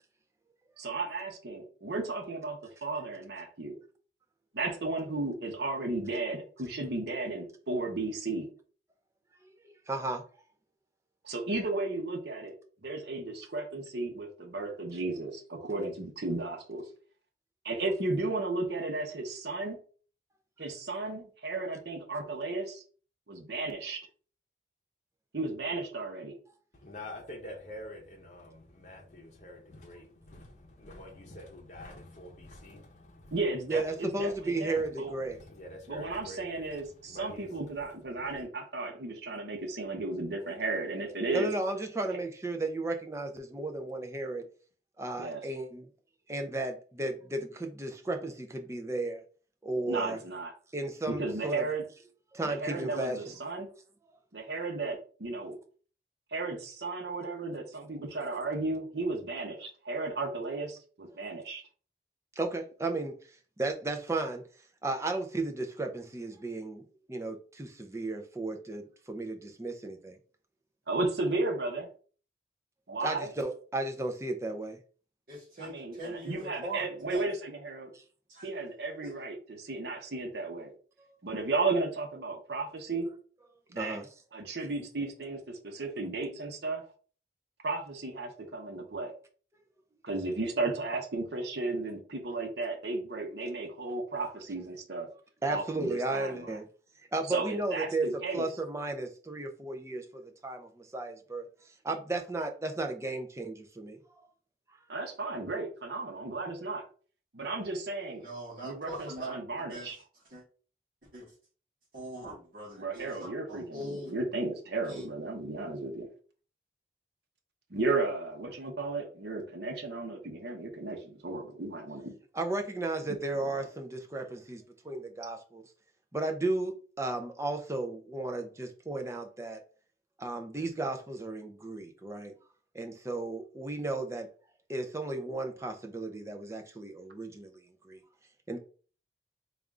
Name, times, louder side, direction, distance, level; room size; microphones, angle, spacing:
voice 1, 0.8-3.8 4.5-8.5 11.2-12.5 12.8-16.8 17.6-19.8 20.6-22.8 23.3-24.0 25.3-26.3 33.3-35.1 35.9-41.5 45.2-45.4 49.9-50.5 51.1-51.8 52.4-53.7 54.3-55.6 56.3-61.6 70.9-71.9 72.9-73.3 75.6-77.3 77.6-77.9 78.4-80.7 81.2-83.1 83.7-84.0 84.3-86.8 87.6-89.1 90.0-95.1 95.5-96.6 97.3-98.4 104.9-106.9 107.3-108.2 108.6-110.0 112.8-116.1 117.7-122.1 123.1-123.7, right 3 dB, 70° right, 0.8 m, -34 dB
voice 2, 9.6-10.2 33.7-35.4 41.3-44.4 45.0-45.9 46.3-49.2 49.6-50.2 50.7-51.6 52.3-53.2 62.4-63.1 63.6-64.4 64.8-70.2 73.0-74.8 77.9-78.0 83.8-84.1 95.4-96.6 97.1-98.1 98.3-101.5 101.8-104.0 122.3-125.6 126.1-129.6 130.2-132.3 132.7-134.3 134.7-138.0 138.5-138.6, right 2 dB, 15° right, 0.5 m, -34 dB
voice 3, 26.7-33.4 34.7-34.8 35.2-37.6 38.2-38.4, left 1 dB, 40° left, 0.7 m, -47 dB
voice 4, 75.3-77.3 78.3-78.5 79.0-79.1 108.2-110.4 111.1-111.3 111.9-114.2 114.8-115.0, right 1 dB, 50° right, 1.1 m, -42 dB
3.4 x 2.4 x 3.6 m
head